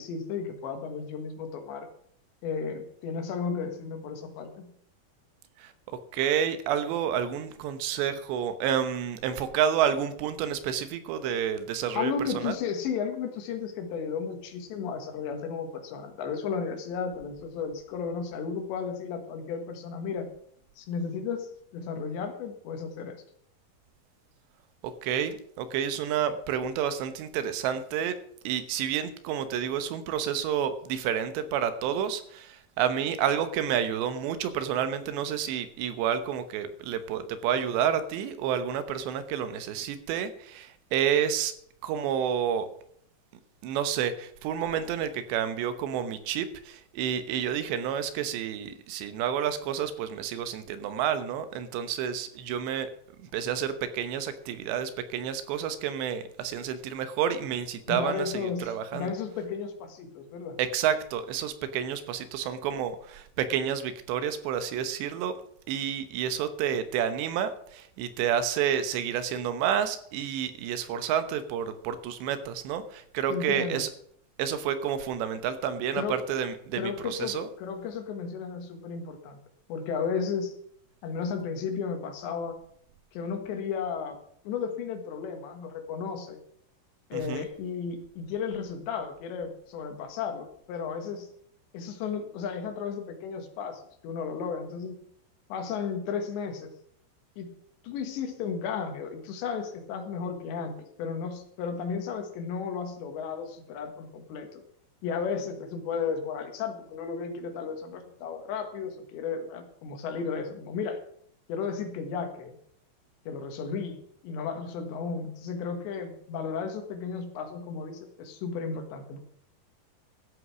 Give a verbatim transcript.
existe y que pueda tal vez yo mismo tomar. Eh, ¿tienes algo que decirme por esa parte? Ok, algo, algún consejo em, enfocado a algún punto en específico de desarrollo Algo que tú, personal. sí, sí, algo que tú sientes que te ayudó muchísimo a desarrollarte como persona. Tal vez fue la universidad, tal vez eso del psicólogo, no sé, algo que puedas decirle a cualquier persona, mira, si necesitas desarrollarte, puedes hacer esto. Ok, ok, es una pregunta bastante interesante y si bien, como te digo, es un proceso diferente para todos, a mí algo que me ayudó mucho personalmente, no sé si igual como que le, pu- te puede ayudar a ti o a alguna persona que lo necesite, es como no sé, fue un momento en el que cambió como mi chip y, y yo dije, no, es que si, si no hago las cosas, pues me sigo sintiendo mal, ¿no? Entonces yo me empecé a hacer pequeñas actividades, pequeñas cosas que me hacían sentir mejor y me Dar incitaban a seguir esos, dar trabajando. esos pequeños pasitos, ¿verdad? Exacto, esos pequeños pasitos son como pequeñas victorias, por así decirlo, y, y eso te, te anima y te hace seguir haciendo más y, y esforzarte por, por tus metas, ¿no? Creo que Entiendo. es, eso fue como fundamental también, Creo, aparte de, de mi creo que eso, proceso. creo que eso que mencionas es súper importante, porque a veces, al menos al principio me pasaba, que uno quería, uno define el problema, lo reconoce Ujú. eh, y, y quiere el resultado, quiere sobrepasarlo, pero a veces esos son, o sea, es a través de pequeños pasos que uno lo logra. Entonces, pasan tres meses y tú hiciste un cambio y tú sabes que estás mejor que antes, pero, no, pero también sabes que no lo has logrado superar por completo. Y a veces eso puede desmoralizar, porque uno lo que quiere tal vez son resultados rápidos o quiere ¿verdad? Como salir de eso. Como, mira, quiero decir que ya que que lo resolví y no lo has resuelto aún. Entonces creo que valorar esos pequeños pasos, como dices, es súper importante.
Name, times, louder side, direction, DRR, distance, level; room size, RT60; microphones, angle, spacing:
voice 1, 0.0-1.9 2.4-4.7 12.0-20.3 20.8-23.2 57.9-60.6 73.3-73.8 76.0-76.2 76.8-79.4 79.7-80.6 81.0-82.6 83.1-84.2 84.5-86.4 87.1-91.3 91.7-95.0 95.5-96.7 97.4-97.5 97.8-104.6 105.0-111.0 111.5-112.6 113.3-119.2, left 6 dB, 90° left, 6 dB, 3.9 m, -34 dB
voice 2, 6.1-12.6 24.8-28.2 28.4-41.5 41.8-42.7 43.6-52.9 53.2-59.1 60.6-65.3 65.7-73.9 74.4-77.5 87.1-87.5, right 9 dB, 85° right, 11 dB, 3.3 m, -29 dB
14.0 x 8.1 x 6.2 m, 0.66 s
omnidirectional pair, 4.9 m